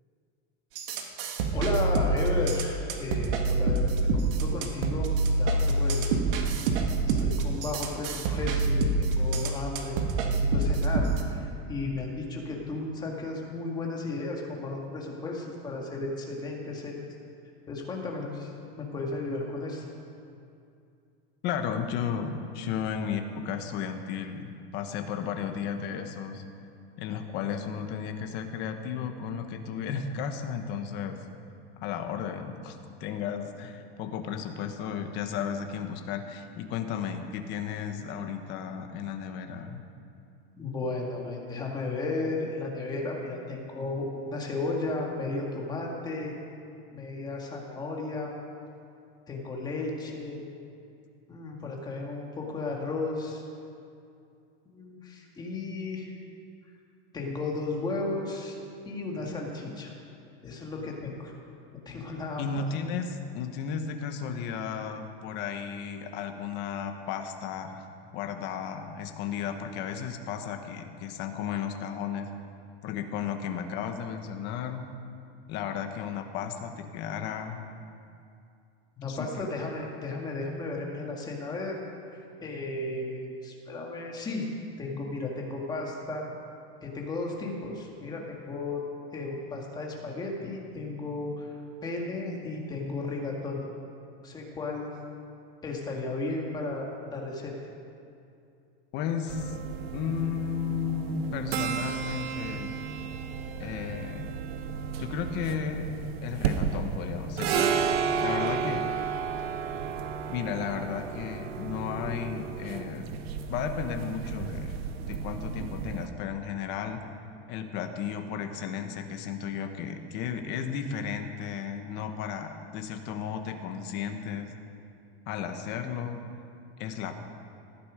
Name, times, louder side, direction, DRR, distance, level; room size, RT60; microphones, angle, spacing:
sound 1, 0.8-11.2, right 2 dB, 60° right, 1.9 m, -26 dB
voice 1, 1.5-6.6 7.0-10.0 10.2-17.0 17.7-19.8 40.6-46.4 46.9-48.3 49.3-50.4 51.3-53.4 54.7-56.1 57.1-58.6 58.9-59.9 60.4-61.3 61.9-62.6 79.0-81.8 82.1-84.5 84.8-86.3 86.8-88.8 89.1-91.5 91.8-93.7 94.2-94.9 95.6-97.5, left 3 dB, 15° left, -1 dB, 2.0 m, -34 dB
voice 2, 21.4-26.4 27.0-31.2 31.8-39.8 62.4-67.9 68.1-72.3 72.8-74.8 75.5-77.6 79.1-79.5 98.9-99.7 99.9-102.7 103.6-104.3 105.0-105.9 106.2-108.8 110.3-113.1 113.5-114.7 115.1-117.0 117.5-124.5 125.3-126.2 126.8-127.2, left 7 dB, 35° left, 6 dB, 1.3 m, -34 dB
sound 2, 99.3-116.1, right 6 dB, 75° right, 1.4 m, -33 dB
19.5 x 15.0 x 5.1 m, 2.5 s
supercardioid pair, 170°, 31 cm